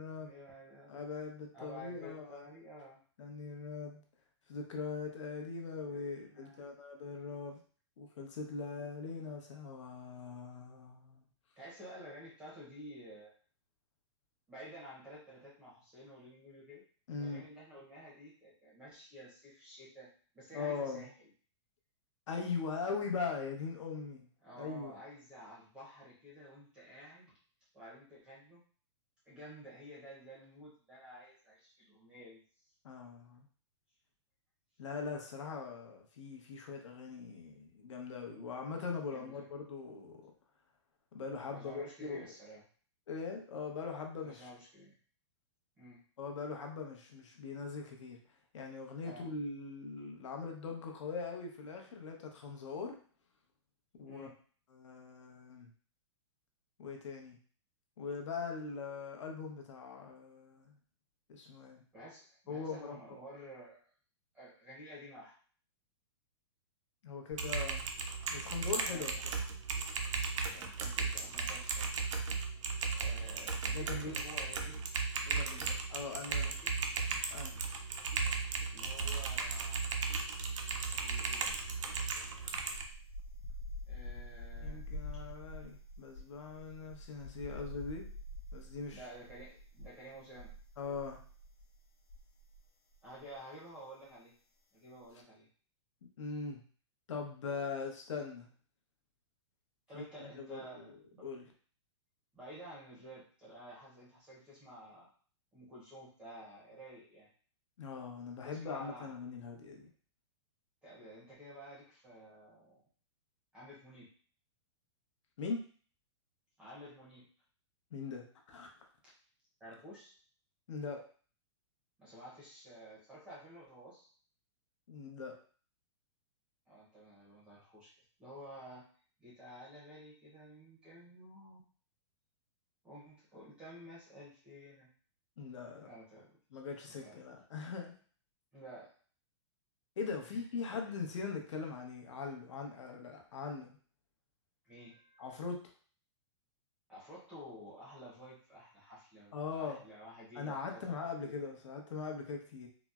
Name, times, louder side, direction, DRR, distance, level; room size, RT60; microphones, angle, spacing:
voice 1, 0.2-0.9 1.5-3.0 5.9-6.7 11.6-13.3 14.5-16.8 17.1-21.3 24.4-27.3 27.7-28.6 29.3-32.4 39.1-39.5 41.5-42.6 44.2-44.9 45.8-46.0 49.0-49.3 54.1-54.4 61.9-63.8 64.3-65.3 68.7-69.3 70.5-71.9 73.0-74.8 75.2-76.7 78.7-80.0 81.0-81.4 83.9-85.2 88.9-90.5 93.0-94.3 94.7-95.5 99.9-101.2 102.3-105.1 105.5-107.3 108.4-109.1 110.8-112.8 113.5-114.1 116.6-117.3 119.6-120.1 122.0-124.1 126.7-127.9 128.2-128.9 129.2-131.6 132.8-134.9 135.8-136.4 136.9-137.2 138.5-138.9 140.2-140.4 140.7-140.8 144.6-145.4 146.9-150.8 151.2-151.4, equal, 5° right, -7 dB, 0.6 m, -52 dB
voice 2, 0.9-2.4 3.2-4.0 4.5-7.6 8.0-11.2 17.1-17.4 20.5-21.1 22.3-24.3 24.6-24.9 32.8-33.4 34.8-40.3 41.1-42.2 43.1-44.5 46.2-48.2 48.5-53.0 53.9-54.3 54.7-55.7 56.8-57.4 58.0-60.7 61.3-61.8 62.5-63.0 67.0-67.9 68.3-69.3 73.7-74.1 75.4-75.6 75.9-76.5 77.3-77.6 84.6-88.1 88.5-89.1 90.8-91.2 96.2-96.6 97.1-98.5 99.9-100.9 101.2-101.5 107.8-109.9 115.4-115.6 117.9-118.7 120.7-121.0 124.9-125.3 135.4-135.9 136.5-138.0 140.0-143.8 145.2-145.6 149.3-149.8 150.4-152.7, left 5 dB, 80° left, 2 dB, 0.8 m, -41 dB
Typing, 67.3-82.8, right 4 dB, 90° right, 0.6 m, -36 dB
sound 1, 78.0-78.9 79.1-92.7 92.9-93.2, left 1 dB, 45° left, 0.5 m, -47 dB
4.0 x 2.0 x 2.3 m, 0.43 s
supercardioid pair, 180°, 15 cm